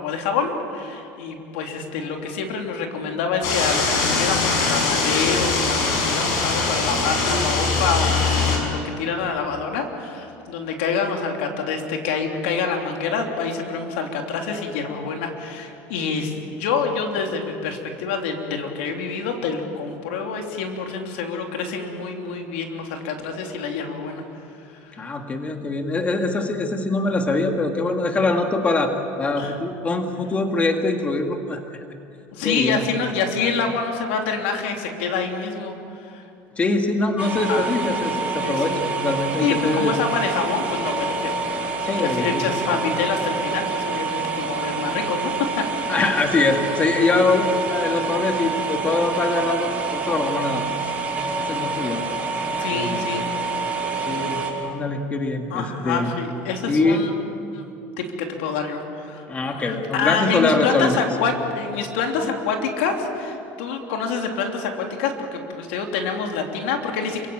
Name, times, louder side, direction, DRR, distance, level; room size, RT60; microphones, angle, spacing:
voice 1, 0.0-24.4 24.8-25.0 29.4-29.5 32.3-36.2 37.5-37.7 38.4-38.8 39.4-45.7 46.0-46.1 52.6-53.3 53.7-54.1 55.5-57.1 57.5-57.7 58.0-67.3, left 5 dB, 85° left, 3 dB, 3.2 m, -27 dB
sound 1, 3.4-8.6, left 3 dB, 70° left, 6.9 m, -22 dB
voice 2, 25.0-31.8 32.4-32.9 36.6-39.9 41.8-42.5 45.9-50.7 51.4-52.1 52.7-53.2 54.0-56.1 56.7-57.1 59.3-61.0, left 3 dB, 20° left, 4 dB, 2.0 m, -23 dB
sound 2, 37.2-54.5, right 4 dB, 25° right, 5.7 m, -27 dB
28.5 x 16.5 x 8.8 m, 2.6 s
supercardioid pair, 125°, 6 cm